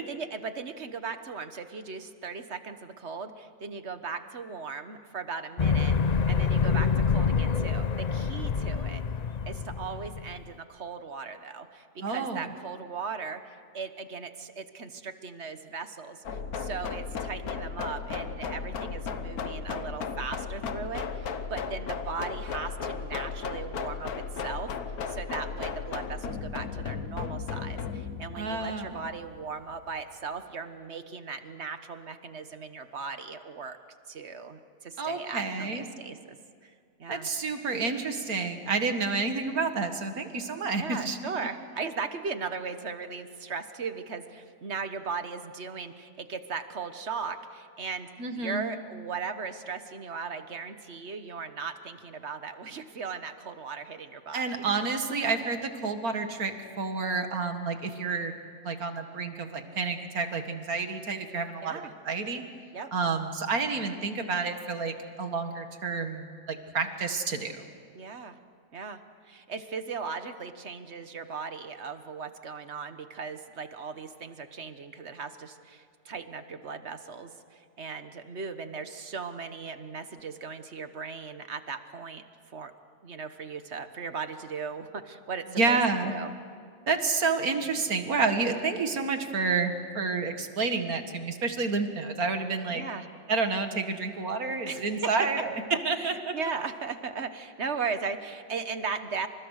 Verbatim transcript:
Then you, but then you can go back to warm. So if you do thirty seconds of the cold, then you go back to warm for about a minute, and then you go back to cold again too. The key to it is to always end in the cold water though, because oh. that cold water, it again, it's it's constricting those vessels, so it's tightening them up, and everything is moving a little faster through it. But then the body has to naturally warm up itself, so that way the blood vessels go back to their normal size. And when you uh. let your body warm up by itself, you're making that natural mechanism in your body work to to stay at Okay. homeostasis. Yeah. That's super interesting. I didn't know anything about that, so thank you so much. Yeah, sure. I guess that could be another way to relieve stress too, because now your body is doing, it gets that cold shock, and Mm-hmm. you're, whatever is stressing you out, I guarantee you, you are not thinking about that when you're feeling that cold water hitting your And body. honestly, I've heard the cold water trick for um like if you're like on the brink of like panic attack, like anxiety type, if you're having a lot of Yeah. anxiety. Yep. Um, so I didn't even think about it for like a longer term like practice to do. Yeah, yeah. It physiologically changes your body of what's going on, because like all these things are changing because it has to s- tighten up your blood vessels and move, and there's so many messages going to your brain at that point for you know for you to for your body to do what it's supposed to Yeah. do. That's so interesting. Wow, you thank you so much for for explaining that to me, especially lymph nodes. I would have been like, Yeah. I don't know, take a drink of water, it's inside. Yeah. No worries. I, and, and that that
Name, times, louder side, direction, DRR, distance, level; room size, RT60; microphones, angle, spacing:
voice 1, 0.1-9.0 9.4-24.7 25.1-33.8 34.1-36.4 36.6-36.7 37.0-37.3 40.8-54.7 61.6-61.9 62.7-62.9 67.9-68.4 68.7-82.2 82.5-82.7 83.0-86.3 87.7-87.9 92.7-93.1 94.7-95.3 96.0-99.3, right 5 dB, 50° right, 9 dB, 1.5 m, -38 dB
sound 1, 5.6-10.4, left 5 dB, 40° left, 0.6 m, -26 dB
voice 2, 12.0-12.4 28.4-29.0 35.0-35.8 37.1-41.2 48.2-48.6 54.3-58.3 58.6-62.4 62.9-67.5 85.6-86.1 86.9-92.8 93.3-95.5 95.8-96.3, right 4 dB, 75° right, 7 dB, 2.3 m, -29 dB
sound 2, 16.3-30.0, left 5 dB, 80° left, 1.7 m, -35 dB
30.0 x 27.0 x 6.6 m, 2.2 s
omnidirectional pair, 1.5 m